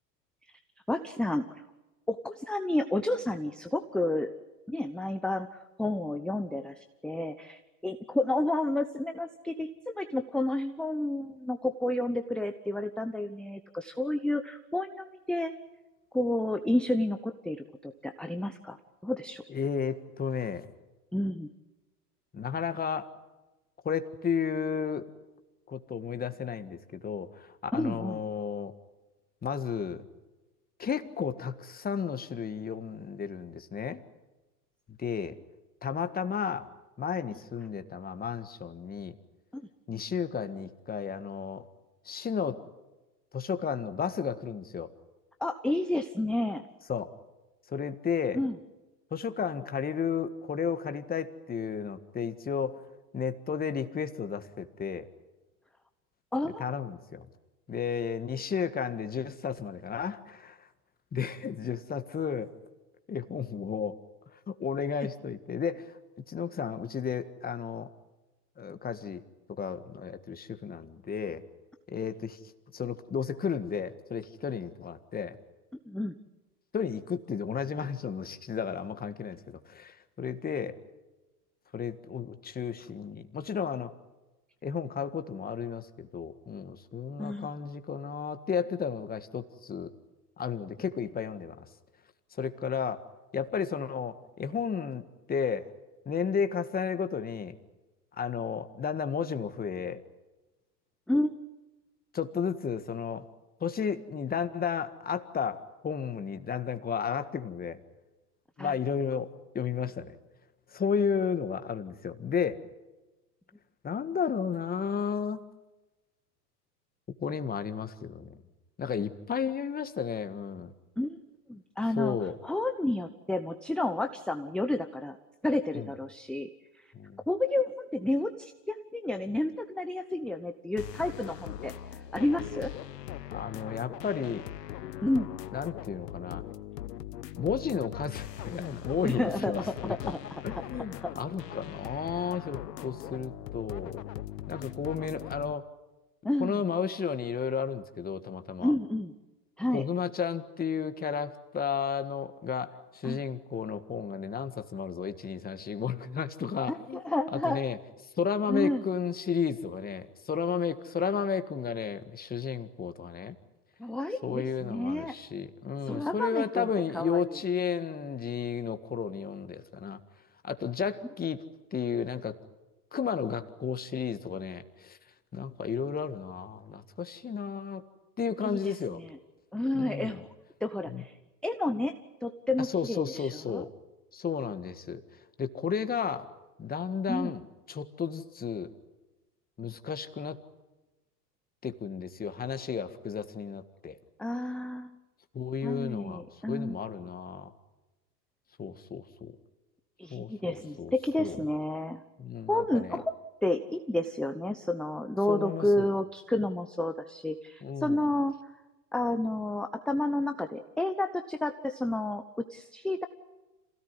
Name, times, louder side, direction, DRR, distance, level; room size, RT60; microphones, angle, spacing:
voice 1, 0.9-1.5 2.1-4.3 4.7-9.7 9.9-15.5 16.1-18.8 19.0-19.4 21.1-21.5 27.7-28.2 39.5-39.6 45.4-46.7 48.3-48.6 56.3-56.6 75.9-76.1 87.2-87.5 101.1-101.3 108.6-108.7 121.0-121.2 121.5-122.2 122.4-125.2 125.4-126.5 127.3-131.7 132.1-132.7 135.0-135.3 139.0-139.5 140.1-140.4 146.2-146.6 148.6-149.1 149.6-149.9 153.0-153.2 156.7-157.6 158.5-158.8 163.8-165.1 165.9-166.7 166.9-167.3 178.4-179.1 179.5-180.2 180.6-181.1 181.4-183.6 187.1-187.3 194.2-194.9 195.6-196.8 200.0-202.0 202.5-203.1 203.4-208.4 208.9-213.1, left 1 dB, ahead, 6 dB, 0.9 m, -30 dB
voice 2, 19.5-20.7 22.3-23.1 23.8-25.1 25.7-28.7 29.4-30.1 30.8-34.0 35.0-35.4 35.8-36.7 37.0-39.1 39.9-41.6 42.0-42.6 43.3-44.9 46.9-47.1 47.7-48.4 49.1-52.8 53.1-55.1 56.4-57.3 57.7-60.6 61.1-62.5 63.1-63.9 64.5-66.0 66.3-67.9 68.6-69.2 69.5-71.4 71.9-72.4 72.7-75.4 76.7-80.8 81.7-83.9 84.6-89.9 90.4-91.7 92.4-93.0 93.3-95.7 96.0-97.6 98.2-100.0 102.1-103.3 103.6-107.8 108.6-110.2 110.7-112.6 113.8-115.4 117.2-118.4 118.8-120.7 122.0-122.3 125.7-125.9 126.9-127.2 133.3-134.5 135.5-136.4 137.4-140.1 140.4-144.0 144.5-145.6 146.4-148.7 149.7-157.0 157.3-157.8 158.2-163.3 164.2-170.0 170.4-171.4 171.7-172.4 172.9-175.0 175.3-177.8 178.2-179.0 179.7-180.2 180.9-181.0 182.6-183.7 184.1-185.0 185.4-186.3 186.6-188.7 189.6-190.4 191.6-194.0 195.3-197.5 198.6-199.3 200.1-200.9 201.2-201.4 202.2-203.0 205.3-205.9 207.6-208.0, left 7 dB, 20° left, 10 dB, 1.7 m, -33 dB
sound 1, 130.8-145.5, left 13 dB, 75° left, 1.1 m, -41 dB
27.0 x 17.0 x 9.7 m, 1.1 s
hypercardioid pair, 110°, 49 cm